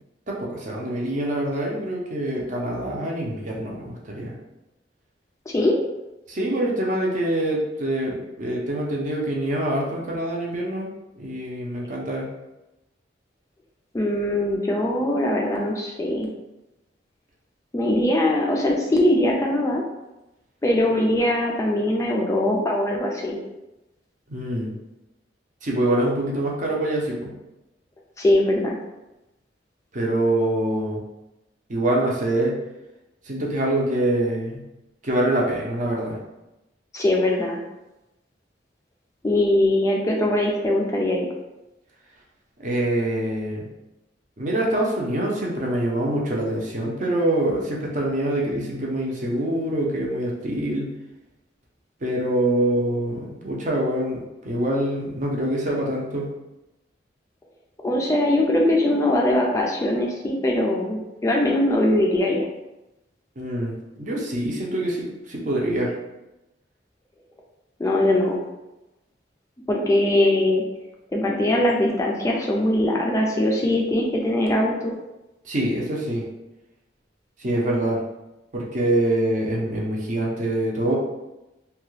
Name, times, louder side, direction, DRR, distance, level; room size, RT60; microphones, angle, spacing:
voice 1, 0.3-4.3 6.3-10.9 11.2-12.3 24.3-24.7 25.6-27.3 29.9-31.0 31.7-32.6 33.2-34.6 35.0-36.2 42.6-43.7 44.4-50.9 52.0-56.3 63.4-65.9 75.4-76.2 77.4-78.0 78.5-80.9, right 1 dB, 45° right, -2 dB, 0.6 m, -25 dB
voice 2, 5.5-5.8 13.9-16.3 17.7-19.8 20.6-23.4 28.2-28.8 36.9-37.6 39.2-41.3 57.8-62.4 67.8-68.4 69.7-70.6 71.1-75.0, left 1 dB, 15° left, -1 dB, 0.3 m, -21 dB
2.8 x 2.3 x 3.1 m, 0.98 s
head